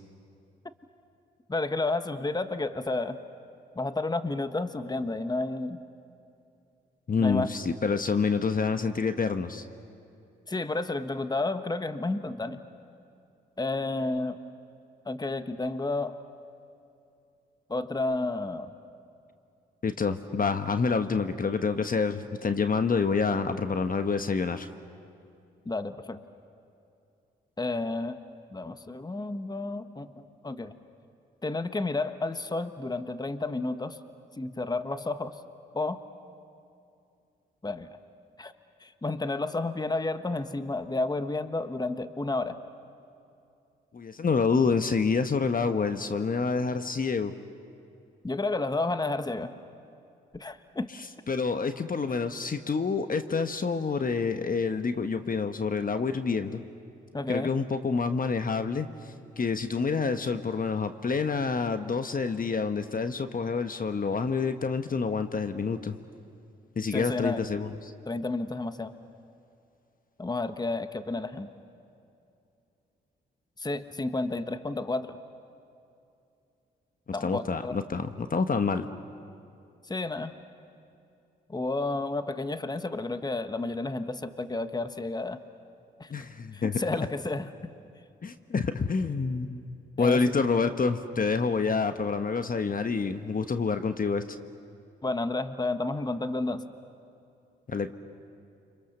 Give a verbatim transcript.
Claro, que lo vas a sufrir hasta que, o sea, vas a estar unos minutos sufriendo y no hay, no hay Mm, más. sí, pero esos minutos se van a sentir eternos. Sí, por eso el electrocutado creo que es más instantáneo. Eh, ok, aquí tengo otra. Listo, va, hazme la última que creo que tengo que hacer. Me están llamando y voy a, a prepararnos algo de desayunar. Dale, perfecto. Eh, dame un segundo. Mm, mm, Ok. Tener que mirar al sol durante treinta minutos sin cerrar los ojos o, verga, mantener los ojos bien abiertos encima de agua hirviendo durante una hora. Uy, ese no lo dudo, enseguida sobre el agua, el sol me va a dejar ciego. Yo creo que los dos van a dejar ciegos. Pero es que por lo menos, si tú estás sobre el, digo, yo opino, sobre el agua hirviendo, Ok, creo que es un poco más manejable que si tú miras el sol por lo menos a plena doce del día, donde está en su apogeo el sol, lo vas a mirar directamente, tú no aguantas el minuto, ni sí, siquiera sí, los treinta no, segundos. treinta minutos es demasiado. Vamos a ver qué, qué opina la gente. Sí, cincuenta y tres punto cuatro. No estamos tan, no Tampoco. estamos, no estamos tan mal. Sí, nada. Hubo una pequeña diferencia, pero creo que la mayoría de la gente acepta que va a quedar ciega, sea la que sea. Bueno, Es, listo, Roberto, te dejo, voy a prepararme algo a desayunar y un gusto jugar contigo esto. bueno, Andrés, estamos en contacto entonces. Vale.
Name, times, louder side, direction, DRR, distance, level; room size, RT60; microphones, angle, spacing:
voice 1, 1.5-3.2 3.7-5.8 7.2-7.5 10.5-12.7 13.6-14.4 15.1-16.1 17.7-18.7 25.6-26.2 27.6-28.2 28.5-30.1 30.4-30.7 31.4-34.0 34.4-35.3 35.7-36.0 37.6-37.9 38.4-38.5 38.8-42.6 48.2-49.6 50.3-50.9 57.1-57.5 66.9-67.4 68.1-69.0 70.2-71.5 73.6-75.2 77.1-77.7 79.9-80.3 81.5-85.4 86.0-86.1 86.5-87.5 90.0-90.2 95.0-96.7, left 2 dB, 20° left, 10 dB, 1.3 m, -31 dB
voice 2, 7.1-9.6 19.8-24.7 43.9-47.3 51.3-56.6 57.3-66.0 66.8-67.7 77.1-78.8 86.1-86.8 88.2-94.2 97.7-97.9, left 5 dB, 40° left, 8 dB, 1.2 m, -28 dB
30.0 x 26.0 x 6.7 m, 2.6 s
hypercardioid pair, 45°, 21 cm